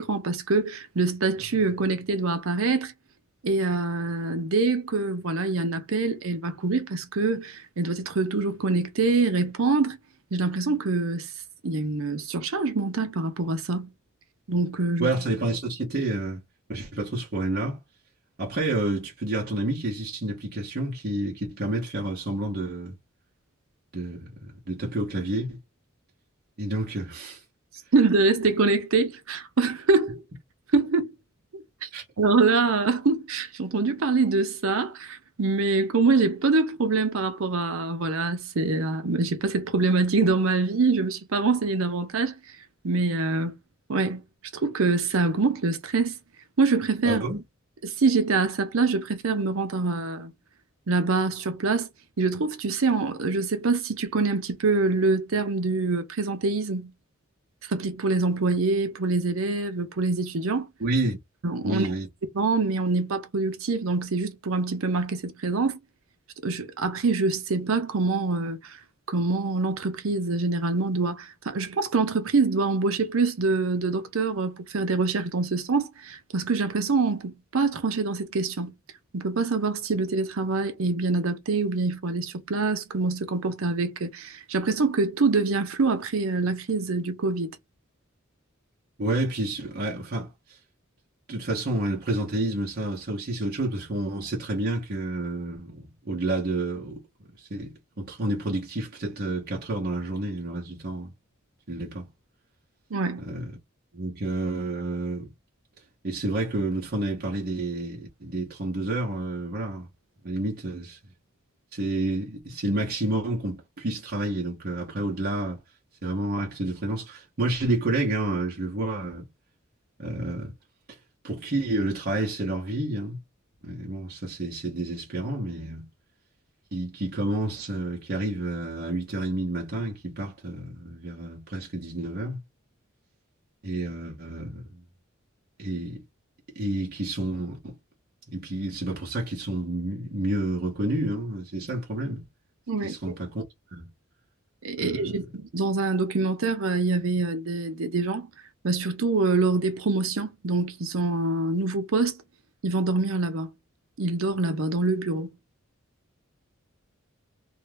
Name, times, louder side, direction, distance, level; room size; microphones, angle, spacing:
voice 1, 0.0-2.9 3.4-10.0 10.3-11.3 11.6-13.9 14.5-15.1 27.9-30.2 30.7-31.1 31.5-31.9 32.2-42.3 42.8-43.5 43.9-44.2 44.6-46.2 46.6-47.2 47.8-50.3 50.9-51.9 52.2-56.9 57.7-60.7 61.4-61.9 62.3-65.8 66.4-68.8 69.1-78.7 79.1-87.5 102.9-103.2 142.7-142.9 144.6-148.3 148.6-152.2 152.6-153.5 154.0-155.3, right 3 dB, 75° right, 0.7 m, -25 dB
voice 2, 15.0-16.4 16.7-17.8 18.4-22.9 23.9-25.6 26.6-27.4 31.9-32.0 47.0-47.4 60.8-61.2 61.6-62.1 89.0-90.6 91.3-101.1 101.7-102.1 103.2-103.5 103.9-105.3 106.0-109.9 110.2-111.0 111.7-115.6 116.0-119.3 120.0-120.5 120.9-121.0 121.2-123.2 123.6-125.9 126.7-132.4 133.6-134.8 135.6-136.0 136.5-137.8 138.3-142.2 142.8-143.4 143.7-143.9 144.8-145.1, right 1 dB, 50° right, 0.9 m, -29 dB
2.8 x 2.3 x 3.3 m
head